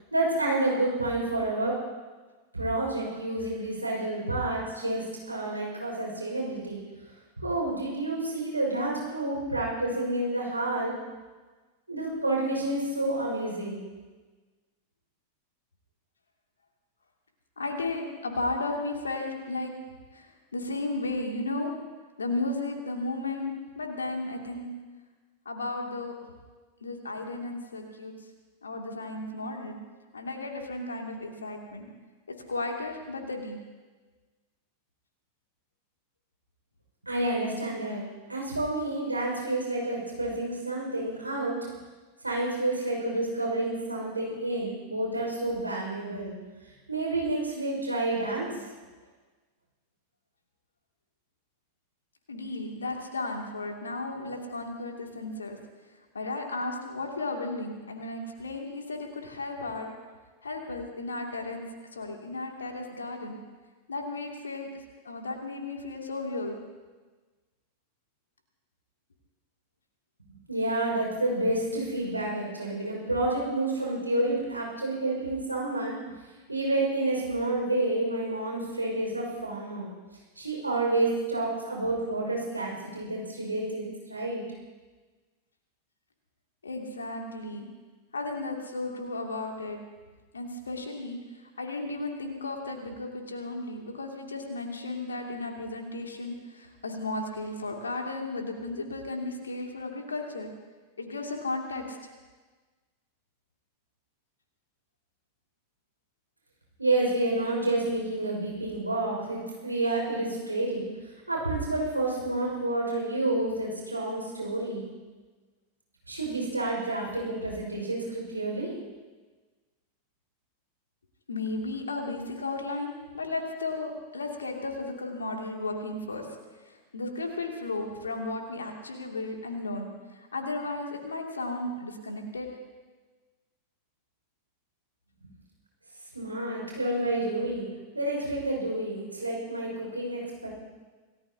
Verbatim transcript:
That's another good point for our project using recycled parts, just uh, like a sustainability. Oh, did you see the dance group practicing in the hall? The coordination is so amazing. I did. A part of me felt like the same way, you know, the music, the movement. But then I think about the this iron and circuits or the science model, and I get different kind of excitement. It's quieter but the deep. I understand that. As for me, dance feels like expressing something out, science feels like a discovering something in. Both are so valuable. Maybe next we try dance? Deal, that's done for now. Let's conquer the sensors. My dad asked what we are building, and when I explained, he said it could help our help us in our terrace, sorry, in our terrace garden. That made feel uh, that made me feel so real. Yeah, that's the best feedback actually. The project moves from theory to actually helping someone, even in a small way. My mom's friend is a farmer. She always talks about water scarcity that's related, right? Exactly. I think that's so true about it. And especially, I didn't even think of that bigger picture only because we just mentioned that in our presentation, a small scale for garden, but the principle can be scaled for agriculture. It gives a context. Yes, we are not just making a beeping box, it's, we are illustrating a principle for smart water use, a strong story. Should we start drafting the presentation script clearly? Maybe a basic outline, but let's do, let's get the physical model working first. The script will flow from what we actually build and learn. Otherwise, it might sound disconnected. Smart, learn by doing. Then explain the doing. It's like my cooking expert.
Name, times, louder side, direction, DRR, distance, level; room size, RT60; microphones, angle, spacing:
voice 1, 0.1-1.8 2.5-6.8 7.4-10.9 11.9-13.8 37.0-38.0 38.3-41.6 42.2-46.3 46.9-48.5 70.5-76.0 76.5-79.9 80.4-84.4 106.8-114.9 116.1-118.7 135.2-135.3 136.1-137.7 137.9-140.5, right 2 dB, 85° right, -2 dB, 5.5 m, -29 dB
voice 2, 17.6-19.7 20.1-20.3 20.5-21.7 22.2-24.7 25.5-26.1 26.8-28.1 28.6-29.8 30.1-31.9 32.3-33.6 52.3-55.6 56.1-59.9 60.4-61.6 61.9-63.4 63.9-64.7 65.0-66.6 86.6-87.7 88.1-89.8 90.3-91.2 91.6-100.5 101.0-102.0 121.3-126.3 126.9-129.9 130.3-132.5, left 2 dB, 75° left, 2 dB, 2.6 m, -34 dB
28.0 x 18.0 x 2.9 m, 1.3 s
figure-of-eight pair, 90°, 0 cm